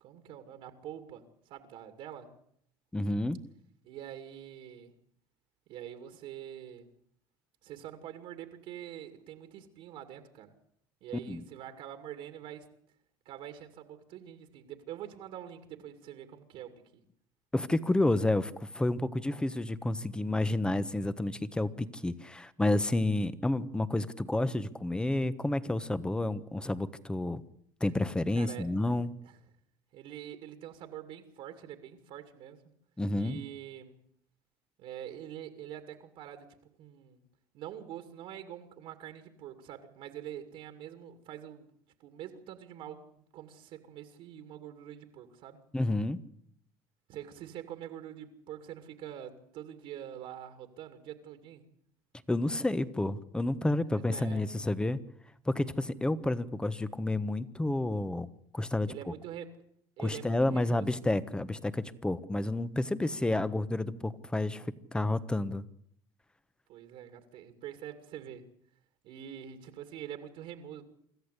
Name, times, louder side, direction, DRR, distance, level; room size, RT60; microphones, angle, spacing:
voice 1, 0.0-2.3 3.8-4.9 5.7-6.9 7.6-10.5 11.0-12.7 13.3-16.7 28.3-28.7 29.2-29.4 29.9-32.6 33.1-34.0 34.8-37.2 37.5-41.7 42.0-45.6 47.1-51.6 53.9-54.5 58.9-59.6 60.0-60.9 66.7-68.4 69.0-70.8, right 10 dB, 65° right, 8 dB, 2.5 m, -45 dB
voice 2, 2.9-3.4 11.3-11.4 17.5-27.4 27.8-29.1 33.0-33.4 45.7-46.2 52.3-55.0 55.5-58.3 58.5-59.1 60.0-65.6, left 2 dB, 10° left, 15 dB, 1.3 m, -30 dB
25.5 x 14.0 x 8.4 m, 0.69 s
supercardioid pair, 100°, 10 cm